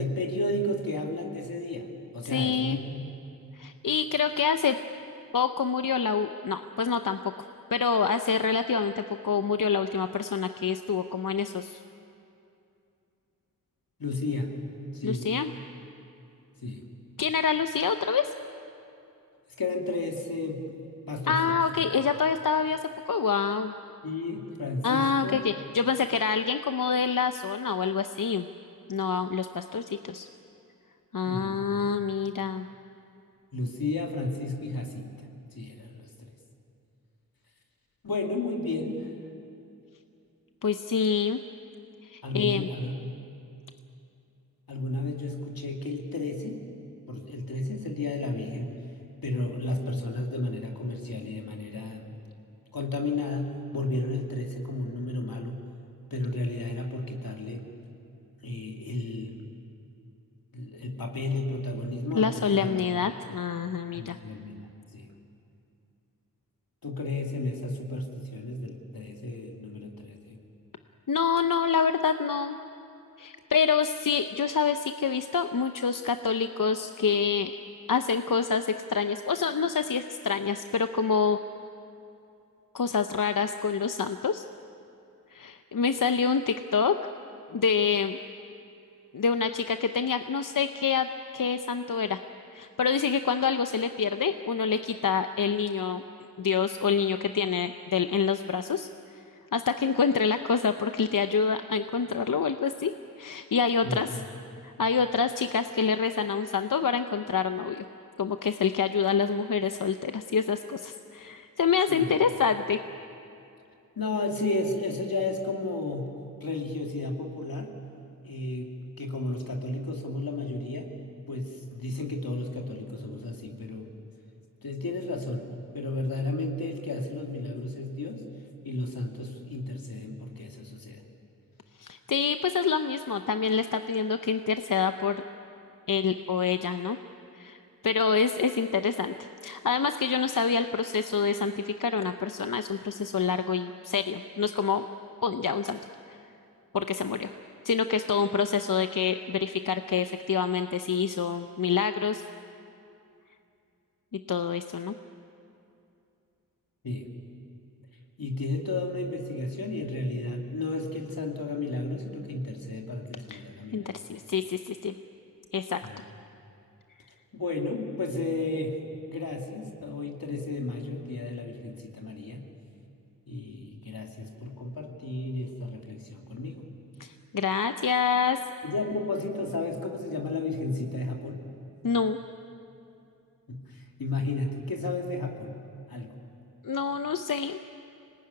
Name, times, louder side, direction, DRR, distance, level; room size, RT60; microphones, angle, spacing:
voice 1, 0.0-3.0 14.0-14.6 14.9-15.3 16.6-16.8 19.6-20.8 21.1-21.9 24.0-25.4 31.2-31.6 33.5-35.1 35.6-36.3 38.0-39.1 42.2-43.2 44.7-46.6 47.1-48.8 49.2-52.2 52.7-55.7 56.1-57.7 58.4-59.4 60.5-62.8 63.9-65.1 66.8-70.4 103.8-104.3 111.9-112.1 114.0-117.8 118.2-120.9 121.3-123.9 124.6-125.5 125.7-128.3 128.6-131.0 156.8-157.1 158.2-163.9 165.8-166.0 167.3-172.4 173.3-176.7 178.6-181.5 183.5-185.5 185.9-186.1, left 2 dB, 90° left, 1 dB, 2.6 m, -33 dB
voice 2, 2.3-2.8 3.5-4.8 5.3-7.2 7.7-11.8 15.0-15.5 17.2-18.3 21.3-22.8 23.1-23.7 24.8-28.5 28.9-30.3 31.1-32.7 40.6-41.4 42.0-42.7 62.2-64.2 71.1-72.6 73.2-77.5 77.9-81.4 82.7-84.4 85.3-86.9 87.5-88.2 89.1-91.1 91.3-92.2 92.5-96.0 96.4-99.2 99.5-102.9 103.2-104.1 104.6-107.8 108.2-112.8 131.8-135.2 135.9-137.0 137.3-139.1 139.4-144.8 145.2-145.8 146.1-146.2 146.7-147.3 147.6-152.2 154.1-154.9 163.3-163.4 163.7-165.0 165.5-165.8 177.0-178.4 181.8-182.2 186.6-187.6, left 6 dB, 65° left, 8 dB, 0.8 m, -27 dB
25.0 x 19.5 x 9.7 m, 2.7 s
wide cardioid pair, 50°, 34 cm